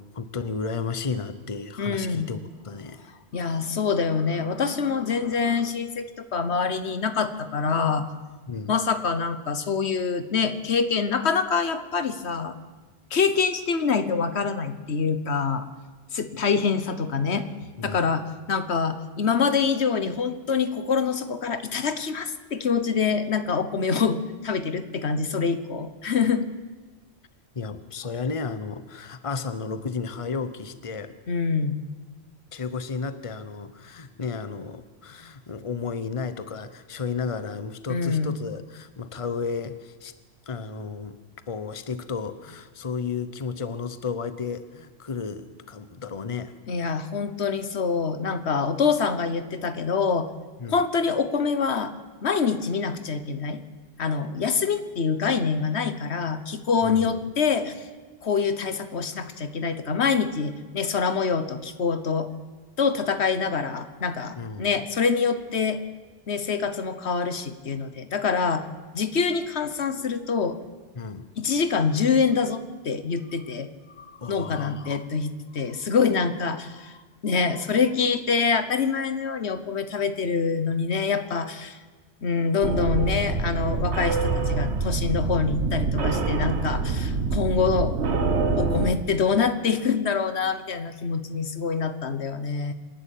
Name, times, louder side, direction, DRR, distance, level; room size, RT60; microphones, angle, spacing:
voice 1, 0.0-2.4 2.6-3.1 8.5-8.7 17.8-18.1 27.5-31.1 32.5-40.1 40.5-41.2 41.5-46.5 50.6-50.8 56.8-57.2 64.4-64.7 71.0-71.3 74.2-75.0 83.2-83.3, left 5 dB, 30° left, 12 dB, 1.0 m, -33 dB
voice 2, 1.8-2.3 3.3-8.1 8.7-12.6 13.1-15.6 16.1-17.5 17.8-26.4 31.3-31.8 37.9-38.4 46.7-50.3 50.7-51.9 52.2-53.6 54.0-57.8 58.2-62.3 62.8-65.8 66.3-68.7 68.9-70.6 71.4-73.7 74.0-77.0 77.2-81.8 82.2-87.9 88.6-92.7, left 5 dB, 80° left, 11 dB, 1.4 m, -25 dB
sound 1, 82.6-88.9, right 4 dB, 85° right, 1.5 m, -25 dB
26.0 x 11.0 x 9.2 m, 1.3 s
omnidirectional pair, 1.1 m